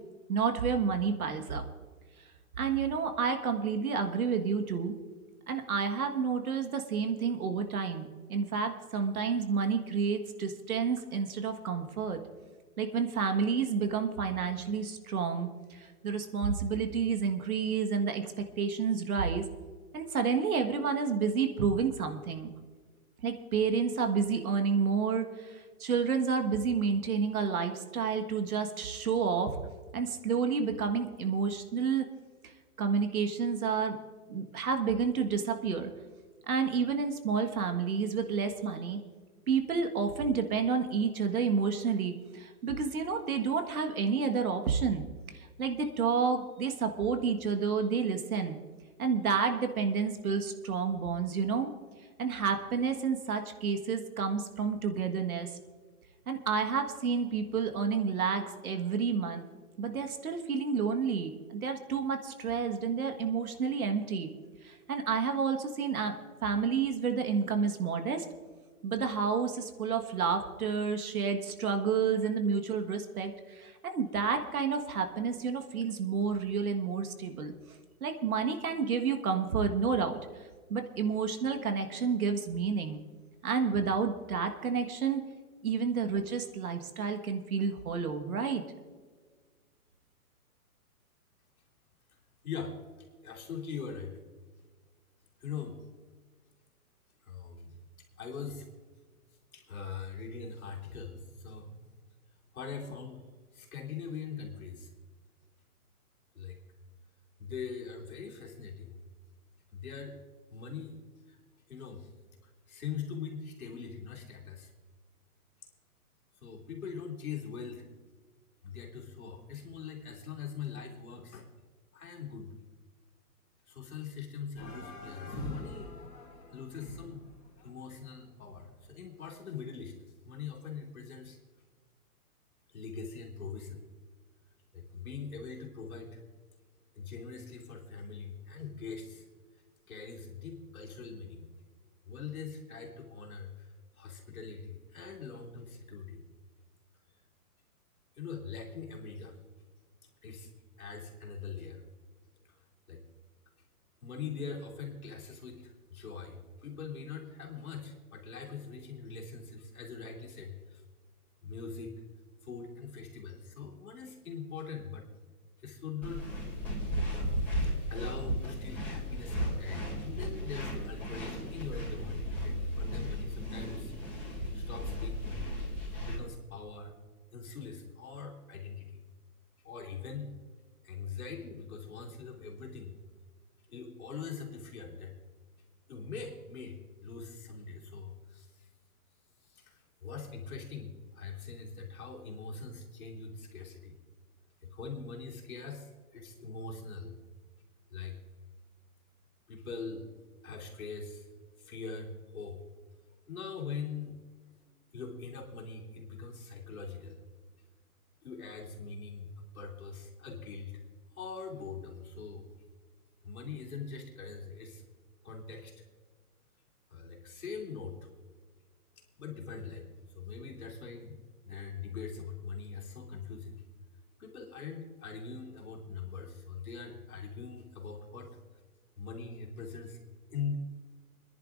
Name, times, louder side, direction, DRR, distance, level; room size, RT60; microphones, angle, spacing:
voice 1, 0.3-1.6 2.6-4.9 5.5-12.2 12.8-19.4 19.9-22.5 23.2-29.5 29.9-32.0 32.8-34.0 34.3-35.9 36.5-39.0 39.5-45.0 45.3-48.6 49.0-51.7 52.2-55.5 56.3-59.5 59.8-64.3 64.6-66.1 66.4-68.2 68.8-80.2 80.7-83.0 83.4-85.2 85.6-88.6, right 6 dB, 70° right, 6 dB, 1.6 m, -30 dB
voice 2, 92.4-92.8 93.2-94.2 95.4-95.9 97.2-97.8 98.2-98.7 99.5-101.9 102.5-103.2 103.5-104.9 106.3-106.6 107.4-109.1 109.7-110.2 110.5-111.0 111.3-111.4 111.7-112.1 112.4-114.7 116.4-117.9 118.6-121.5 121.9-122.5 123.7-125.9 126.5-127.2 127.6-129.9 130.2-131.4 132.7-133.8 134.7-136.2 136.9-139.3 139.9-141.5 142.0-143.7 143.9-146.2 148.2-149.4 150.2-150.5 150.8-151.8 152.9-153.0 154.0-160.8 161.4-162.0 162.4-165.1 165.6-166.3 167.3-173.9 174.5-175.6 175.9-177.0 177.3-179.0 179.6-180.4 180.8-183.0 183.7-185.1 185.9-188.7 189.4-193.9 194.6-197.2 197.9-198.2 199.5-200.1 200.4-201.3 201.6-202.6 203.3-204.2 204.6-207.2 208.2-210.8 211.2-212.5 213.2-214.8 215.2-215.8 216.9-218.1 219.2-219.9 220.1-221.2 221.4-223.6 224.2-228.3 229.0-230.0 230.3-230.6, left 5 dB, 70° left, -1 dB, 2.9 m, -42 dB
sound 1, 124.6-128.8, left 1 dB, 20° left, 3.5 m, -44 dB
sound 2, 166.0-176.1, equal, 5° left, 3.0 m, -35 dB
29.0 x 10.5 x 2.5 m, 1.5 s
hypercardioid pair, 170°, 45 cm